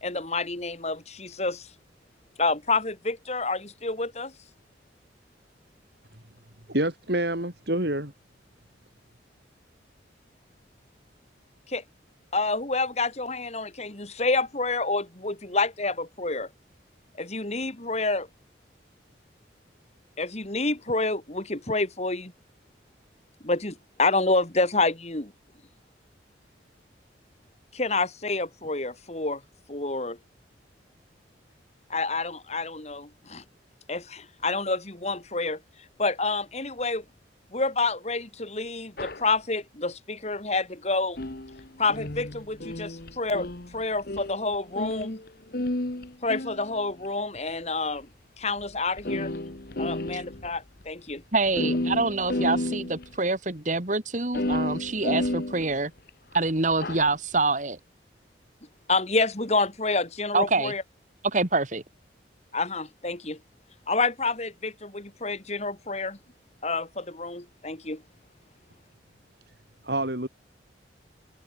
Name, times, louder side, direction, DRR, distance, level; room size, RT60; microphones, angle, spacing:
voice 1, 0.0-1.7 2.4-4.3 11.7-11.8 12.3-16.5 17.2-18.3 20.2-22.3 23.4-25.3 27.7-29.4 29.7-30.2 31.9-33.4 33.9-35.6 36.0-37.0 37.5-41.2 41.8-45.2 46.2-48.1 48.4-49.3 49.8-51.2 58.9-60.8 62.5-63.4 63.9-66.2 66.6-68.0, left 3 dB, 35° left, 2.4 m, -28 dB
voice 2, 6.7-8.1 69.8-70.3, right 1 dB, 60° right, 5.2 m, -27 dB
sound 1, 39.0-39.3 41.2-45.3 45.5-47.1 48.0-48.1 48.6-48.7 49.0-50.5 50.8-50.9 51.1-51.2 51.5-53.1 54.3-56.1 56.7-57.1, left 1 dB, 55° left, 1.5 m, -31 dB
voice 3, 51.3-55.9 56.3-57.8 60.3-60.7 61.2-61.8, right 3 dB, 40° right, 2.1 m, -26 dB
open air
head